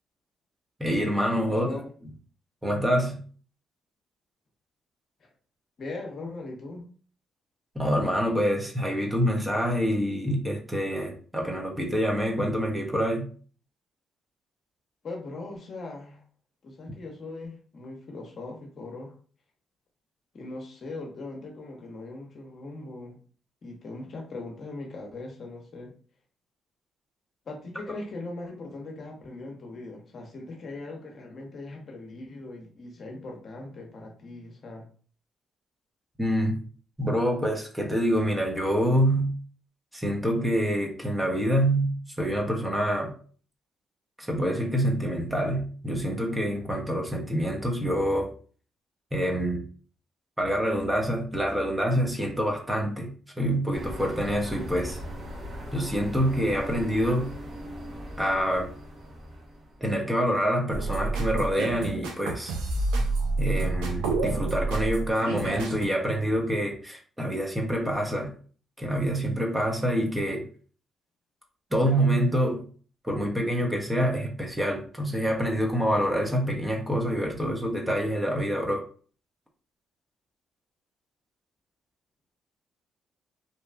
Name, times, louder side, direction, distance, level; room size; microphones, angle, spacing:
voice 1, 0.8-1.7 2.6-3.2 7.7-13.3 36.2-36.6 37.0-39.4 39.9-43.1 44.2-48.3 49.1-49.6 50.4-55.0 55.7-57.3 58.2-58.7 59.8-62.5 63.4-68.3 68.8-70.4 71.7-72.7 73.0-78.8, equal, 10° right, 0.7 m, -26 dB
voice 2, 1.5-1.9 5.8-6.9 15.0-16.2 16.6-19.2 20.3-23.2 23.6-26.0 27.5-34.9, left 2 dB, 55° left, 0.7 m, -40 dB
sound 1, 53.7-59.8, equal, 60° right, 1.0 m, -39 dB
sound 2, 60.7-65.9, right 3 dB, 85° right, 0.5 m, -28 dB
2.7 x 2.3 x 2.3 m
supercardioid pair, 60°, 0 cm